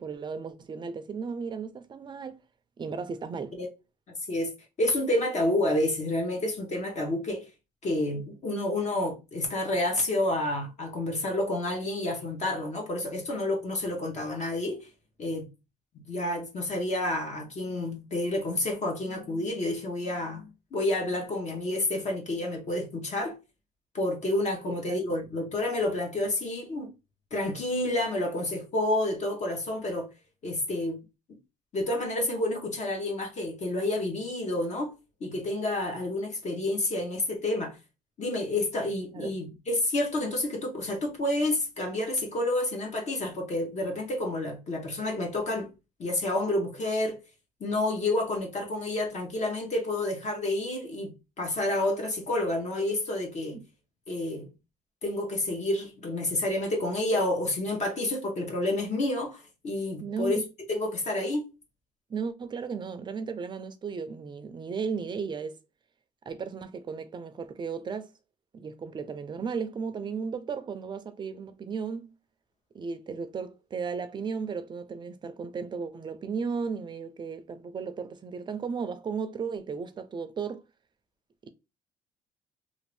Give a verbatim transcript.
por el lado emocional, te decir, no, mira, no estás tan mal, y en verdad sí estás mal. Eh, Así es. Es un tema tabú a veces, realmente es un tema tabú que, que uno, uno está reacio a, a conversarlo con alguien y afrontarlo, ¿no? Por eso esto no, lo, no se lo contaba a nadie. eh, ya no sabía a quién pedirle consejo, a quién acudir. Yo dije, voy a, voy a hablar con mi amiga Stephanie, que ella me puede escuchar, porque una, como te digo, la doctora me lo planteó así, tranquila, me lo aconsejó de todo corazón, pero este de todas maneras es bueno escuchar a alguien más que, que lo haya vivido, ¿no? Y que tenga alguna experiencia en este tema. Dime, esta, y, Claro. y es cierto que entonces que tú, o sea, tú puedes cambiar de psicóloga si no empatizas, porque de repente como la, la persona que me toca, ya sea hombre o mujer, no llego a conectar con ella tranquilamente, puedo dejar de ir y pasar a otra psicóloga. No hay esto de que eh, tengo que seguir necesariamente con ella, o, o si no empatizo es porque el problema es mío y por No, eso que tengo que estar ahí. no, claro que no. Realmente el problema no es tuyo, ni, ni de él ni de ella. Es, hay personas que conectan mejor que otras y es completamente normal. Es como también un doctor cuando vas a pedir una opinión y el doctor te da la opinión, pero tú no terminas de estar contento con la opinión y medio que tampoco el doctor te sentir tan cómodo, vas con otro y te gusta tu doctor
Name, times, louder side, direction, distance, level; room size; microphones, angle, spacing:
voice 1, 0.0-2.4 2.8-3.5 24.7-25.0 39.1-39.3 53.5-53.6 60.0-60.4 62.1-65.6 66.3-68.1 68.5-72.1 72.7-80.6, right 5 dB, 25° right, 0.5 m, -35 dB
voice 2, 4.1-4.5 4.8-7.5 7.8-14.9 15.2-15.5 16.0-23.4 23.9-26.9 27.3-30.1 30.4-31.0 31.7-34.9 35.2-37.8 38.2-45.7 46.0-47.2 47.6-53.6 54.1-54.5 55.0-60.4 60.7-61.5, left 1 dB, 45° left, 0.9 m, -29 dB
2.6 x 2.5 x 3.3 m
cardioid pair, 110°, 17 cm